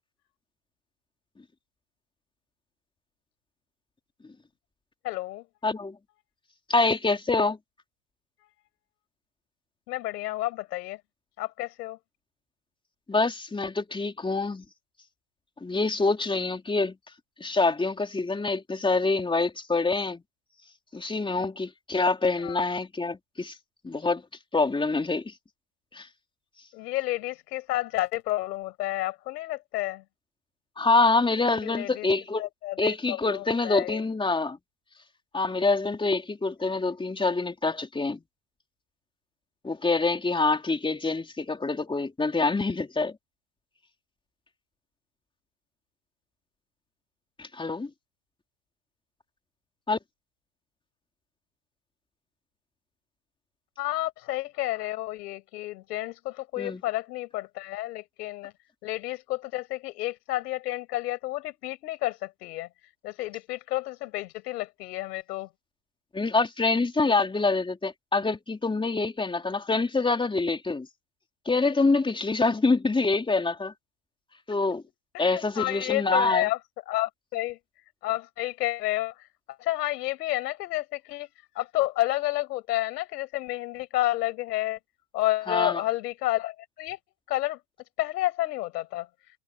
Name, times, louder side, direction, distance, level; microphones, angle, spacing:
voice 1, 5.0-5.4 9.9-11.0 11.4-12.0 22.4-22.6 26.7-30.0 31.6-32.1 32.4-34.0 53.8-58.5 58.8-62.7 63.0-65.5 75.1-76.6 76.9-77.6 78.0-81.3 81.5-84.8 85.1-87.0 87.3-87.6 88.0-89.1, left 16 dB, 70° left, 6.5 m, -30 dB
voice 2, 5.6-6.0 6.7-7.6 13.1-14.6 15.6-16.9 17.4-20.2 20.9-23.5 23.8-24.2 24.5-25.3 25.9-26.1 30.8-32.5 32.8-34.6 35.3-38.2 39.6-43.2 47.4-47.9 49.9-50.0 56.6-56.8 66.1-70.9 71.4-73.7 74.5-74.8 75.2-76.4 85.5-85.8, left 3 dB, 10° left, 3.3 m, -26 dB
hypercardioid pair, 105°, 49 cm